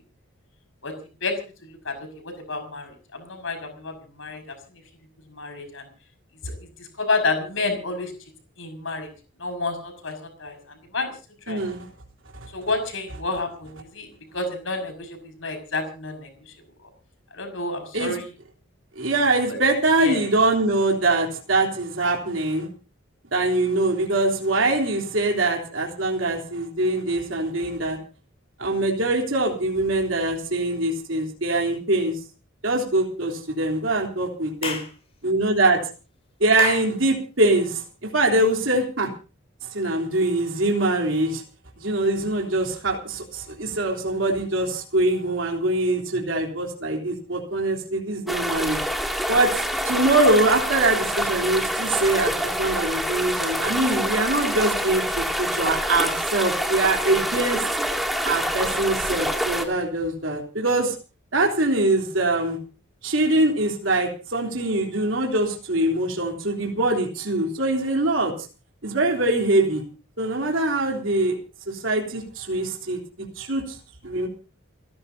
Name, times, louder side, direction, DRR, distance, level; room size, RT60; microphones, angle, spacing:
voice 1, 1.2-4.6 5.3-5.9 6.4-6.5 6.8-8.1 8.6-9.1 9.4-11.1 11.5-11.6 12.5-14.1 14.3-16.3 17.3-18.3 19.5-19.6 20.0-20.2, left 3 dB, 70° left, 5 dB, 5.7 m, -30 dB
voice 2, 11.5-11.9 17.9-18.1 19.0-22.7 23.3-28.0 28.6-32.1 32.6-34.8 35.2-35.8 36.4-37.8 38.1-39.1 39.6-41.4 41.8-48.8 49.3-57.6 58.2-60.9 61.3-62.6 63.0-68.3 68.8-69.8 70.2-71.4 71.7-73.0 73.4-73.8 74.0-74.3, right 2 dB, 65° right, 1 dB, 3.5 m, -23 dB
Clapping / Chirp tweet, 34.6-34.9 36.6-36.9, left 4 dB, 30° left, 2.6 m, -28 dB
sound 1, 48.3-59.6, equal, ahead, 2.4 m, -26 dB
29.5 x 13.0 x 2.8 m, 0.34 s
head